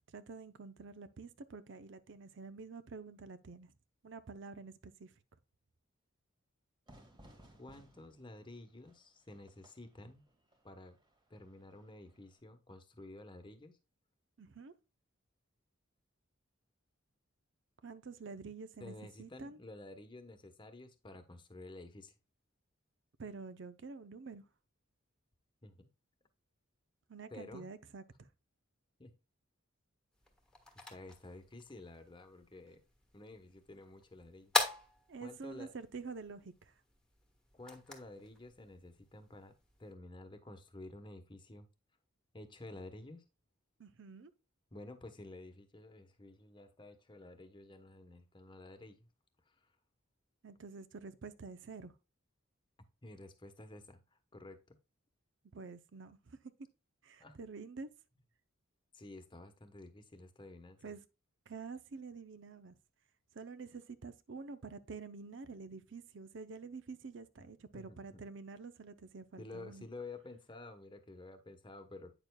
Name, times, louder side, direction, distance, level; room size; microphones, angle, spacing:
voice 1, 0.1-3.7 4.0-5.1 14.4-14.7 17.8-19.6 23.2-24.4 27.1-28.3 35.1-36.7 43.8-44.3 50.4-52.0 55.5-56.4 57.0-57.9 60.8-61.0 61.5-62.8 63.3-69.9, right 4 dB, 60° right, 0.6 m, -48 dB
Fire / Fireworks, 6.9-12.4, right 1 dB, 20° right, 1.6 m, -63 dB
voice 2, 7.6-10.2 10.6-11.0 11.3-13.8 18.8-22.1 25.6-25.9 27.3-27.7 29.0-29.1 30.9-32.8 33.1-34.8 35.2-35.7 37.5-41.7 42.3-43.2 44.7-49.1 49.5-49.7 53.0-54.8 57.2-57.4 58.9-60.9 67.4-67.5 67.7-68.2 69.4-72.1, left 2 dB, 25° left, 1.0 m, -51 dB
Cassette Tape Button, 30.1-39.9, left 2 dB, 5° left, 1.4 m, -42 dB
8.9 x 6.8 x 2.3 m
head